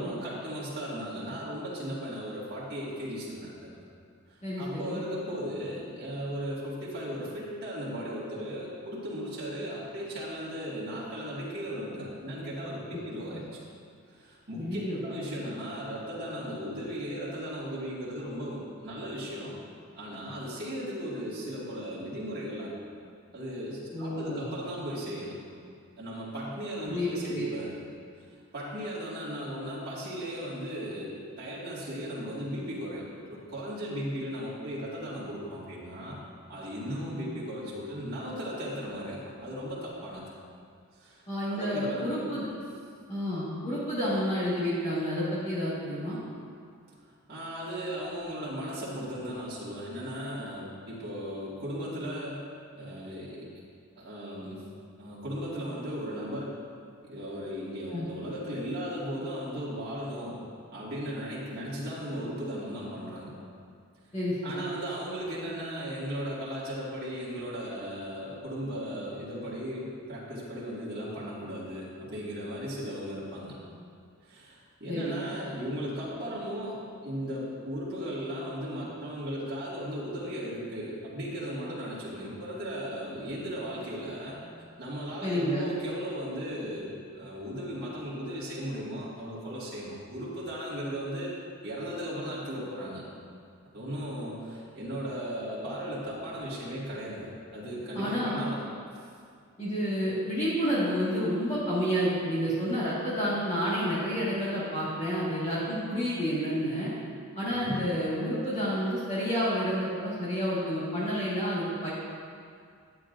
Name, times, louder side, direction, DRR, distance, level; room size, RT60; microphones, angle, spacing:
voice 1, 0.0-3.7 4.3-13.6 14.1-19.6 20.0-22.7 23.3-25.3 26.0-27.7 28.5-36.2 36.5-40.2 41.0-41.2 41.5-42.3 47.3-52.4 52.7-53.5 53.9-54.7 55.0-56.5 57.0-60.4 60.7-63.3 64.4-73.5 74.2-84.4 84.8-91.3 91.6-93.0 93.7-97.3 97.5-98.6 107.5-107.8, equal, 45° right, -9 dB, 2.1 m, -36 dB
voice 2, 4.4-5.0 14.6-15.0 23.9-24.5 26.9-27.5 41.3-42.5 43.1-46.2 57.9-58.1 64.1-64.7 74.9-75.2 85.2-85.7 98.0-98.5 99.6-106.9 107.4-111.9, equal, 30° left, -10 dB, 1.7 m, -30 dB
11.0 x 8.6 x 2.6 m, 2.2 s
head